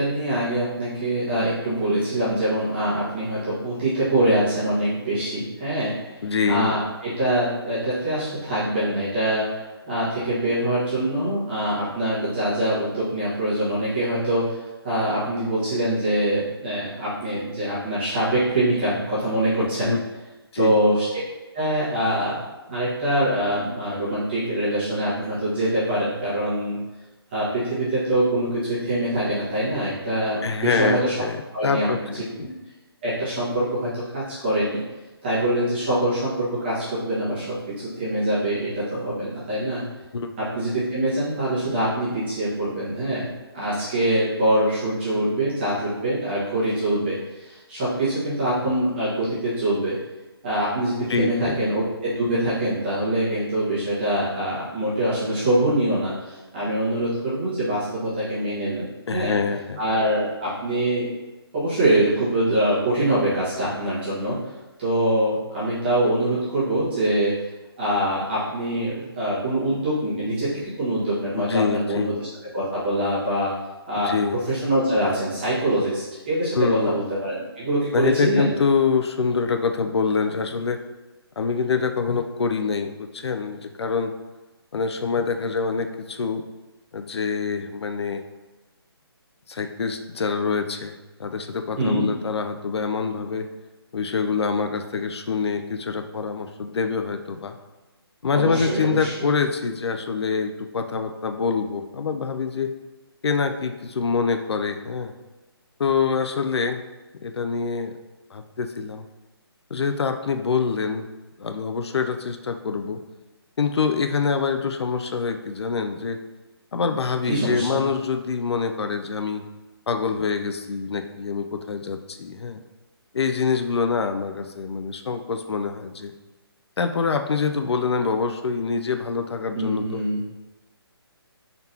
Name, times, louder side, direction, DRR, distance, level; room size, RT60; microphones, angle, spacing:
voice 1, 0.0-19.9 20.5-21.2 21.5-22.4 22.7-26.8 27.3-31.1 31.5-31.9 32.3-32.5 33.0-34.8 35.2-37.4 37.8-39.8 40.5-43.3 43.5-49.9 50.4-59.3 59.8-61.1 61.5-64.4 64.8-67.3 67.8-72.3 72.5-73.5 73.8-78.5 91.8-92.0 98.3-99.3 117.3-117.8 129.5-130.2, right 1 dB, 25° right, -12 dB, 1.3 m, -24 dB
voice 2, 6.2-6.8 19.6-20.0 20.5-20.7 30.4-32.0 32.4-32.5 40.1-40.3 51.1-51.6 59.1-59.8 71.4-72.1 74.0-74.4 76.6-77.0 77.9-80.8 81.4-84.1 84.7-86.4 86.9-88.2 89.5-93.5 93.9-97.6 98.2-102.7 103.2-105.1 105.8-106.8 107.2-107.9 108.3-109.0 109.7-111.1 111.4-113.0 113.6-116.2 116.7-119.4 119.9-122.6 123.1-126.1 126.8-130.0, left 5 dB, 85° left, 7 dB, 0.4 m, -25 dB
4.0 x 3.5 x 2.8 m, 1.1 s
hypercardioid pair, 170°, 13 cm